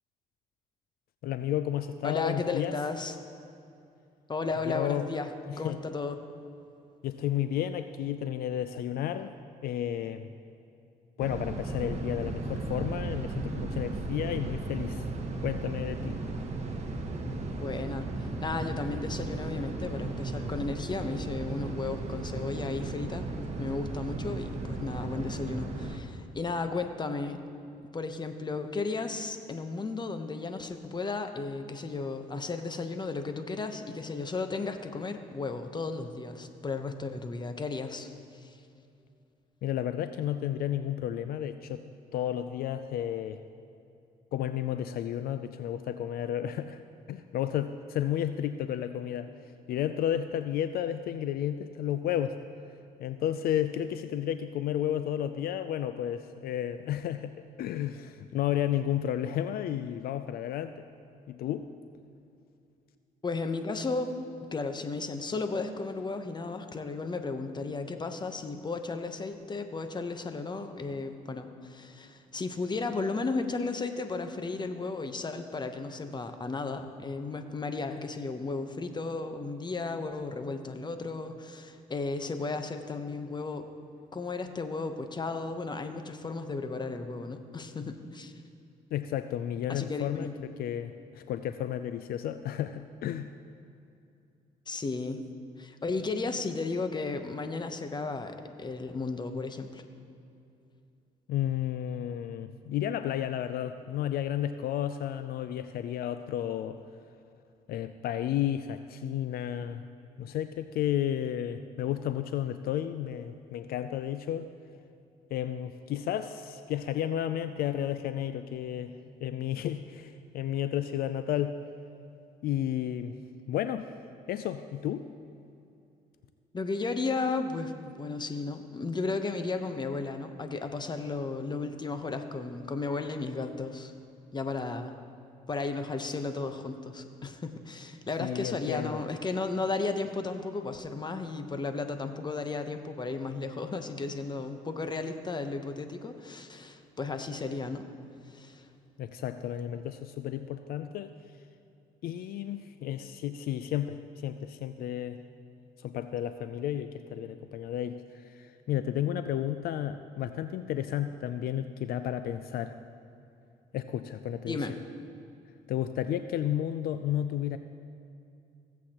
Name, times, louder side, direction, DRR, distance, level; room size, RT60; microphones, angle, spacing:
voice 1, 1.2-2.7 4.7-5.1 5.5-5.8 7.0-9.3 9.6-10.3 11.2-15.0 15.4-16.2 39.6-41.9 42.1-43.4 44.3-46.8 47.1-49.3 49.7-52.4 53.0-57.3 57.6-60.9 61.3-61.7 88.9-93.3 101.3-106.8 107.7-109.8 110.2-114.5 115.3-121.6 122.4-123.1 123.5-123.9 124.3-125.0 138.2-139.0 149.0-151.1 152.0-155.2 155.8-162.8 163.7-164.6 165.7-167.6, left 11 dB, 70° left, 10 dB, 0.4 m, -32 dB
voice 2, 2.0-3.1 4.3-6.1 17.6-23.3 23.6-27.4 27.9-38.6 63.2-64.1 64.5-83.7 84.1-88.3 89.7-90.3 94.7-95.2 95.6-99.8 126.5-133.9 134.3-134.9 135.5-147.8 148.2-148.7 164.5-164.7, left 3 dB, 25° left, 7 dB, 0.8 m, -34 dB
sound 1, 11.2-26.0, right 2 dB, 45° right, 1.3 m, -35 dB
16.0 x 8.1 x 2.9 m, 2.6 s
cardioid pair, 75°, 16 cm